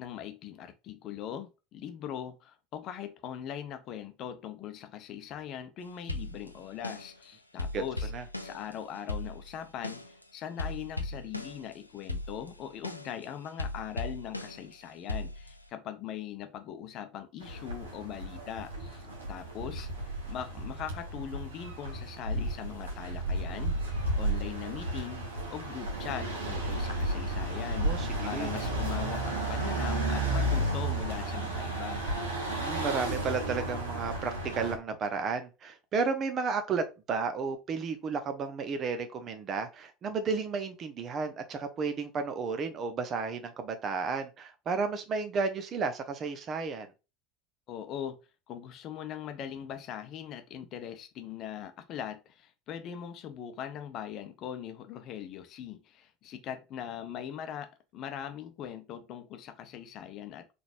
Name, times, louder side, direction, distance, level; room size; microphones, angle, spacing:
voice 1, 0.0-8.1 8.4-25.2 25.5-32.0 47.7-48.2 48.5-60.5, left 9 dB, 40° left, 0.6 m, -41 dB
sound 1, 6.1-7.2 7.6-10.2 10.6-11.7 12.0-14.8 15.1-15.7, left 2 dB, 90° left, 0.4 m, -38 dB
sound 2, 17.4-34.8, right 1 dB, 70° right, 1.3 m, -33 dB
voice 2, 27.8-28.5 32.5-46.9, right 5 dB, 35° right, 0.8 m, -33 dB
4.0 x 3.4 x 2.5 m
figure-of-eight pair, 75°, 0 cm